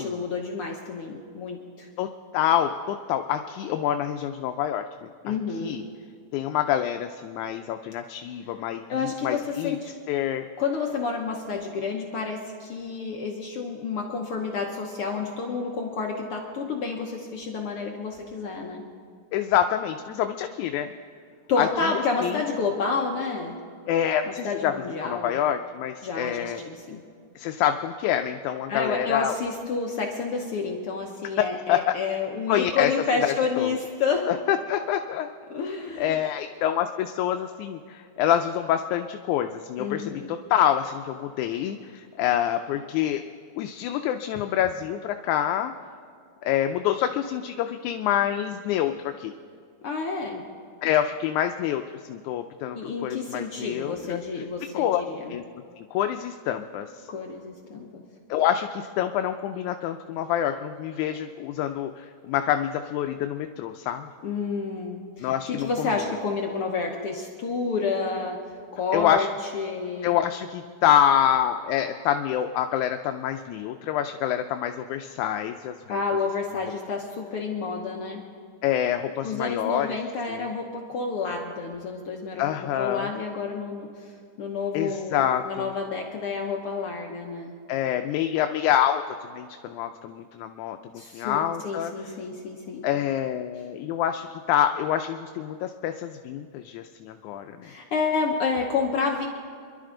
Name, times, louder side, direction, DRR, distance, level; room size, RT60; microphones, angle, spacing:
voice 1, 0.0-1.9 5.2-5.8 8.9-9.9 10.6-18.9 21.5-23.6 24.3-25.4 26.0-27.0 28.7-34.3 35.5-36.1 39.8-40.3 49.8-50.4 52.7-55.3 57.1-58.0 64.2-68.4 68.7-69.3 69.5-70.2 75.9-78.2 79.2-87.5 90.9-92.9 97.6-99.3, left 4 dB, 65° left, 1 dB, 1.5 m, -30 dB
voice 2, 2.0-5.8 6.3-9.8 10.1-10.5 19.3-20.9 21.6-22.5 23.9-24.7 25.0-26.6 27.4-29.4 31.4-32.0 32.5-32.9 33.2-33.8 34.3-35.3 36.0-43.2 43.6-45.7 46.4-49.3 50.8-54.2 54.7-55.0 55.3-55.4 55.9-57.1 58.3-64.1 65.2-66.0 68.9-69.3 70.0-76.0 78.6-80.0 80.3-80.5 82.4-83.1 84.7-85.7 87.7-91.9 92.8-97.7, left 10 dB, 80° left, 6 dB, 2.0 m, -26 dB
27.5 x 11.5 x 3.8 m, 2.2 s
omnidirectional pair, 3.5 m